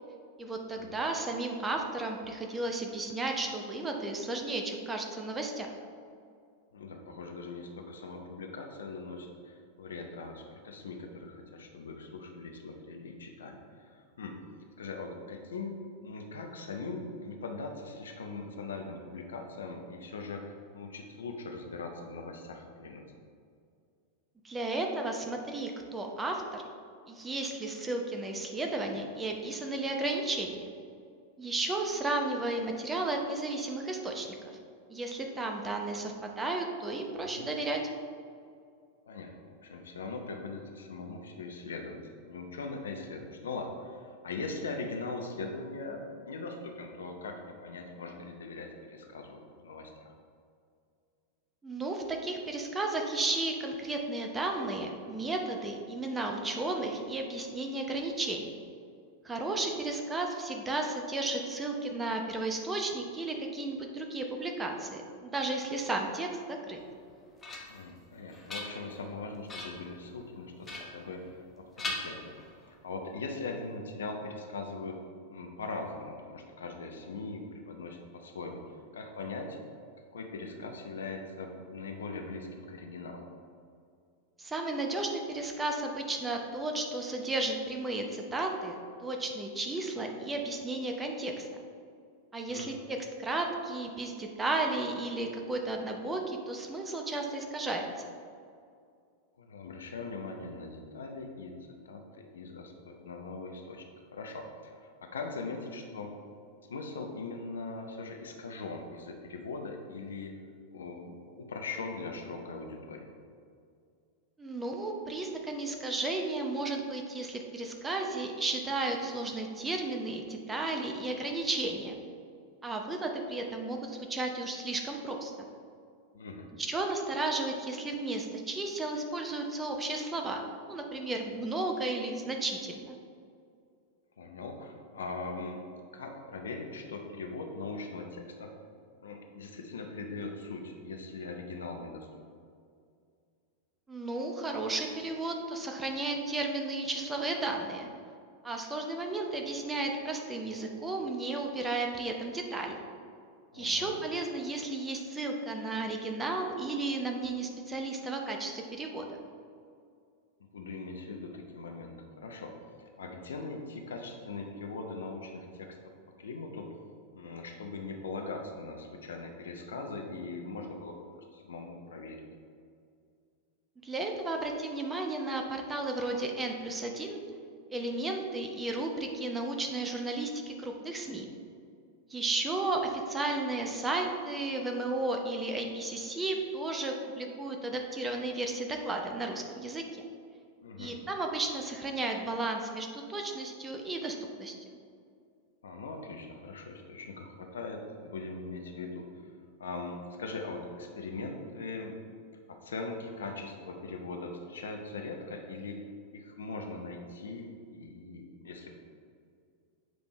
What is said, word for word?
И вот тогда самим авторам приходилось объяснять, что выводы сложнее, чем кажется в новостях. Ну да, похоже, даже не столько сама публикация наносит вред, а сколько СМИ, которые хотят, чтобы их слушали и смотрели и читали. М. Скажи, а вот каким, м, как самим не поддаться слишком эмоциональным публикациям и все же научиться лучше разбираться в новостях о климате? Для этого смотри, кто автор, есть ли ссылки на исследования и описаны ли ограничения. Еще сравнивай материалы от независимых источников. Если там данные совпадают, то и проще доверять. Понятно. В общем, все равно приходится самому все исследовать. Ты не ученый, а исследуешь. Ну ладно. А если оригинал исследования недоступен, то как мне понять, можно ли доверять пересказу в новостях? Ну, в таких пересказах ищи конкретные данные, методы, имена ученых и объяснение ограничений. Хороший пересказ всегда содержит ссылки на первоисточник или какие-нибудь другие публикации, даже если сам текст закрыт. М, понятно. Ну, в общем, самое важное, чтобы были ссылки на что-то хотя бы авторитетное. А вот если один материал пересказывают м, по-разному, потому что каждая СМИ преподносит по-своему, как понять, какой пересказ является наиболее близким к оригиналу? Самый надежный пересказ обычно тот, что содержит прямые цитаты, точные числа и объяснение контекста. А если Мгм. текст краткий, без деталей или какой-то однобокий, то смысл часто искажается. Понял. Обращаю внимание на детали и цитаты из основного источника. Хорошо. А как заметить, что смысл именно все же искажен из-за перевода или у- упрощен для широкой аудитории? Ну, признаками искажения может быть, если в пересказе считают сложные термины, детали и ограничения, а выводы при этом могут звучать уж слишком просто. Мгм. Еще настораживает, если вместо чисел используются общие слова, ну, например, много или значительно. Понял. Ам, как проверить, что перевод научного текста м, действительно передает суть, если оригинал недоступен? Ну, хороший перевод сохраняет термины и числовые данные, а сложные моменты объясняет простым языком, не убирая при этом детали. Еще Понял. полезно, если есть ссылка на оригинал или на мнение специалистов о качестве перевода. Буду иметь в виду такие моменты. Хорошо. А где найти качественные переводы научных текстов по климату, м, чтобы не полагаться на случайные пересказы и можно было бы просто самому проверить? Для этого обрати внимание на порталы вроде N плюс один, элементы и рубрики научной журналистики крупных СМИ. Еще официальные сайты вэ эм о или ай пи си си тоже публикуют адаптированные версии докладов на русском языке. И Мгм. там обычно сохраняют баланс между точностью и доступностью. А, ну отлично, хорошо, источников хватает, будем иметь в виду. Ам, скажи, а вот эксперименты оценки качества перевода встречаются редко или их можно найти, и если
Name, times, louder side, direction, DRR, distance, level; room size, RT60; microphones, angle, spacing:
voice 1, 0.4-5.7 24.4-26.6 27.1-30.6 31.4-34.6 34.9-37.8 51.6-58.4 59.2-66.8 84.4-88.8 89.0-91.5 92.3-97.9 114.4-122.0 122.6-125.5 126.6-133.0 143.9-147.9 148.4-152.8 153.5-159.1 173.8-177.2 177.7-181.3 182.1-189.8 190.8-194.5, right 2 dB, 15° right, 2 dB, 0.8 m, -33 dB
voice 2, 6.7-14.4 14.8-23.0 37.2-37.5 39.1-42.0 42.3-50.1 67.7-71.2 71.6-72.4 72.7-75.0 75.3-78.6 78.9-79.6 80.1-83.3 92.5-92.7 99.4-106.1 106.7-110.3 110.7-113.1 126.1-126.5 134.2-135.6 135.9-138.5 139.0-142.1 153.5-153.9 160.5-162.5 162.8-165.8 166.2-166.7 167.1-171.0 171.3-172.2 190.6-190.9 195.6-199.1 199.6-201.9 202.5-205.9 206.1-208.8, left 3 dB, 65° left, 4 dB, 0.6 m, -41 dB
sound 1, 66.9-67.9 68.3-69.1 69.5-69.9 70.6-71.5 71.8-72.7, left 2 dB, 15° left, 1.1 m, -40 dB
7.7 x 5.1 x 3.1 m, 2.2 s
figure-of-eight pair, 90°, 0 cm